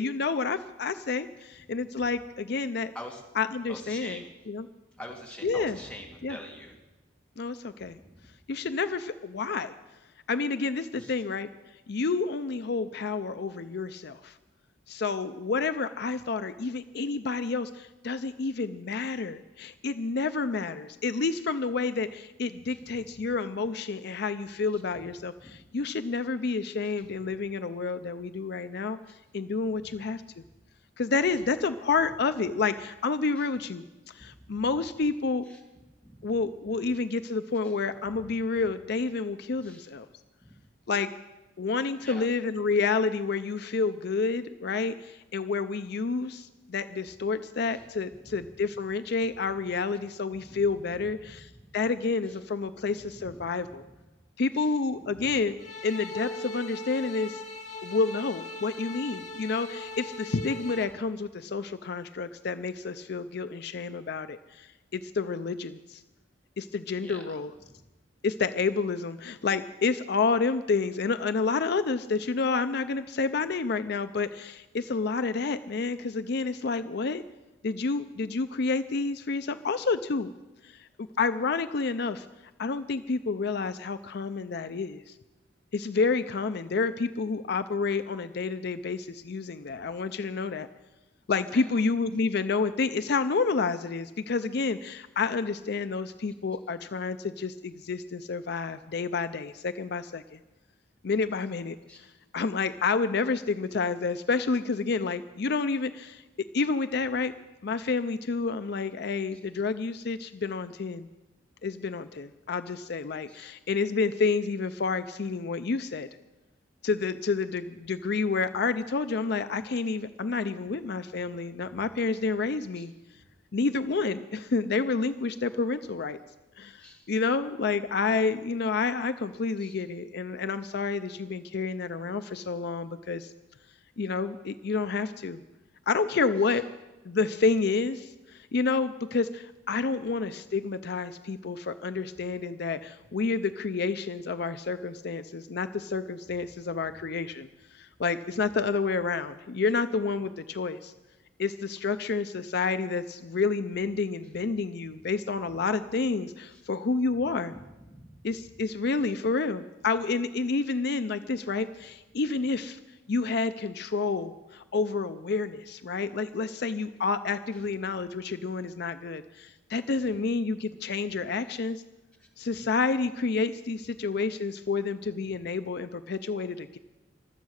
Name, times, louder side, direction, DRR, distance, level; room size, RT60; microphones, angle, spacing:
voice 1, 0.0-2.9 3.4-4.2 4.5-4.7 5.4-5.8 6.2-6.4 7.4-8.0 8.5-9.7 10.3-11.5 11.9-14.4 14.9-29.0 29.3-30.4 31.0-35.4 36.2-40.1 40.9-41.1 41.6-51.5 51.7-53.8 54.4-55.6 55.8-57.4 57.8-66.0 66.6-67.5 68.2-77.2 77.6-80.3 80.6-80.9 81.2-82.3 82.6-85.1 85.7-90.7 91.3-100.4 101.0-106.2 106.5-107.3 107.6-111.1 111.6-116.1 116.8-122.9 123.5-126.2 126.6-133.3 134.0-135.4 135.9-136.6 137.0-150.9 151.4-157.5 158.2-162.8 163.1-171.8 172.4-176.8, left 4 dB, 60° left, 11 dB, 0.5 m, -29 dB
voice 2, 3.7-4.3 4.9-6.8 8.1-8.3 10.9-11.1 22.7-23.0 24.7-24.8 25.4-25.7 26.8-27.4 29.8-29.9 30.4-30.5 32.0-32.1 33.4-33.5 34.2-34.6 35.4-35.6 36.0-36.2 37.6-37.7 38.1-38.3 39.6-39.9 40.4-40.6 42.0-42.3 47.7-48.4 50.3-50.7 50.9-51.7 52.2-52.4 52.8-53.9 54.5-54.8 55.1-55.3 59.5-59.6 66.9-67.4 91.5-91.7 101.9-102.0 109.3-109.4 113.3-113.5 121.6-121.8 122.7-122.8 123.2-123.3 126.8-127.1 129.6-129.7 136.4-136.6 156.5-156.6 157.5-158.3 159.0-159.1 161.8-161.9 169.9-170.1 172.2-172.3, equal, 5° left, -1 dB, 2.5 m, -47 dB
sound 1, 55.6-60.8, left 2 dB, 40° left, 1.8 m, -39 dB
24.5 x 8.3 x 6.4 m, 1.1 s
head